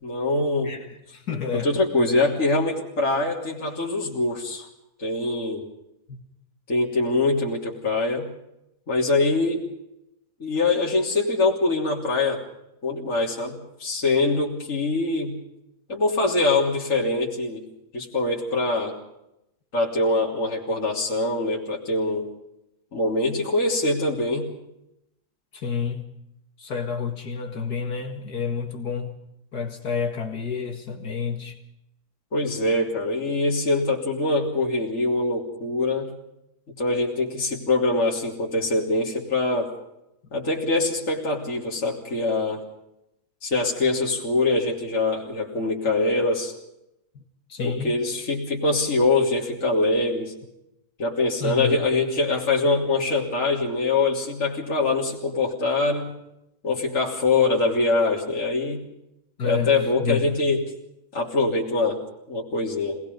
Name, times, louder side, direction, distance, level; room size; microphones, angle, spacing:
voice 1, 0.0-0.7 1.6-4.7 5.0-5.7 6.7-8.3 8.9-9.7 10.4-12.4 12.8-15.4 15.9-17.7 17.9-19.0 19.7-22.3 22.9-24.5 32.3-36.1 36.8-39.7 40.3-42.6 43.4-46.5 47.8-50.3 51.0-56.1 56.6-58.8 59.4-60.6 61.1-62.0 62.3-63.0, left 2 dB, 50° left, 3.6 m, -23 dB
voice 2, 0.6-1.7 6.1-6.2 25.5-26.1 26.6-29.2 29.5-31.6 47.1-47.2 47.5-48.0 51.4-51.8 59.4-60.2, left 5 dB, 70° left, 2.5 m, -29 dB
26.5 x 19.5 x 5.4 m
omnidirectional pair, 1.7 m